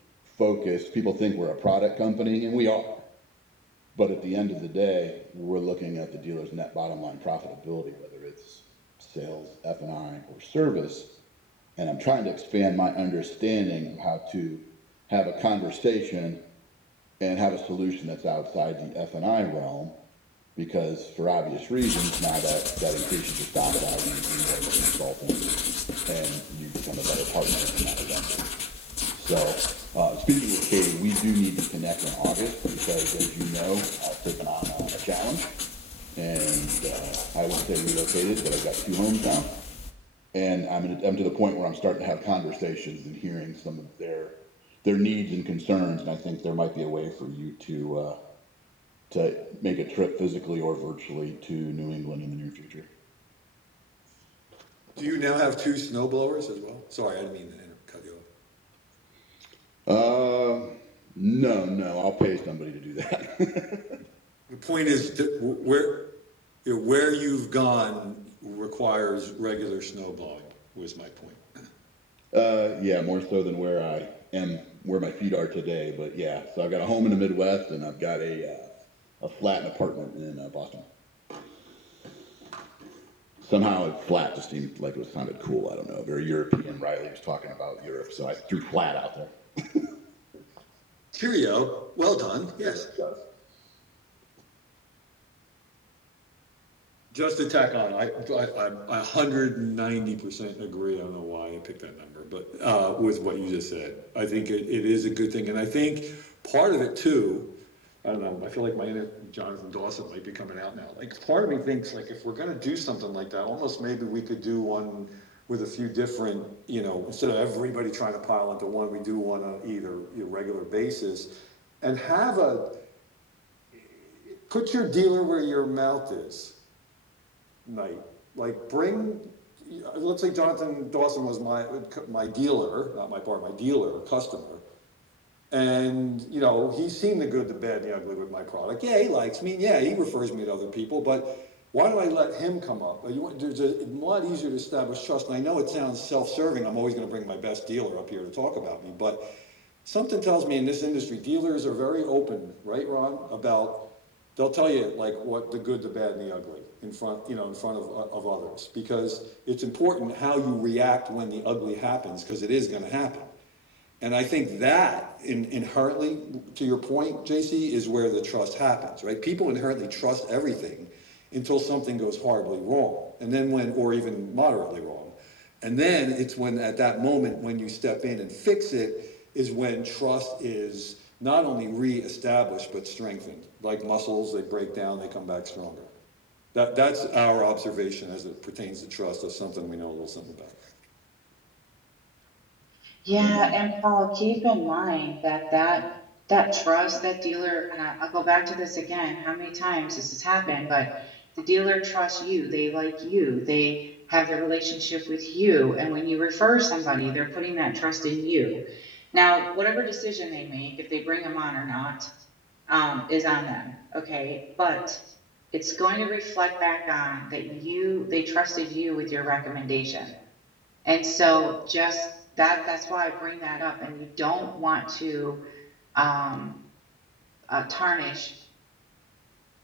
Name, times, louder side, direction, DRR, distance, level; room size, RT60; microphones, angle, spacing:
voice 1, 0.4-2.9 4.0-8.6 9.0-11.0 11.8-14.6 15.1-16.4 17.2-19.9 20.6-25.5 26.1-28.5 29.2-29.6 29.9-35.5 36.1-39.5 40.3-44.3 44.8-48.2 49.1-52.9 54.5-54.6 59.3-59.5 59.9-60.8 61.2-64.0 72.3-78.7 79.2-80.8 81.3-83.0 83.4-89.3 89.6-89.9 92.6-93.1 193.2-193.5, right 1 dB, 40° right, 4 dB, 1.5 m, -28 dB
sound 1, 21.8-39.9, left 6 dB, 35° left, 2.5 m, -30 dB
voice 2, 55.0-58.2 64.5-65.9 66.7-70.5 70.7-71.7 91.1-92.8 97.1-107.4 108.0-115.1 115.5-121.5 121.8-122.6 123.7-123.8 124.2-126.5 127.7-128.0 128.3-129.3 129.6-134.6 135.5-141.2 141.7-149.4 149.9-153.7 154.4-159.2 159.5-163.2 164.0-175.3 175.6-180.9 181.2-185.9 186.5-190.5, right 1 dB, 60° right, 3 dB, 3.3 m, -27 dB
voice 3, 192.8-195.8 196.3-201.2 201.5-203.8 204.1-211.9 212.7-215.0 215.6-220.1 220.8-222.1 222.4-225.6 225.9-226.5 227.5-228.4, right 2 dB, 20° right, 1 dB, 4.3 m, -25 dB
30.0 x 21.5 x 5.8 m, 0.64 s
head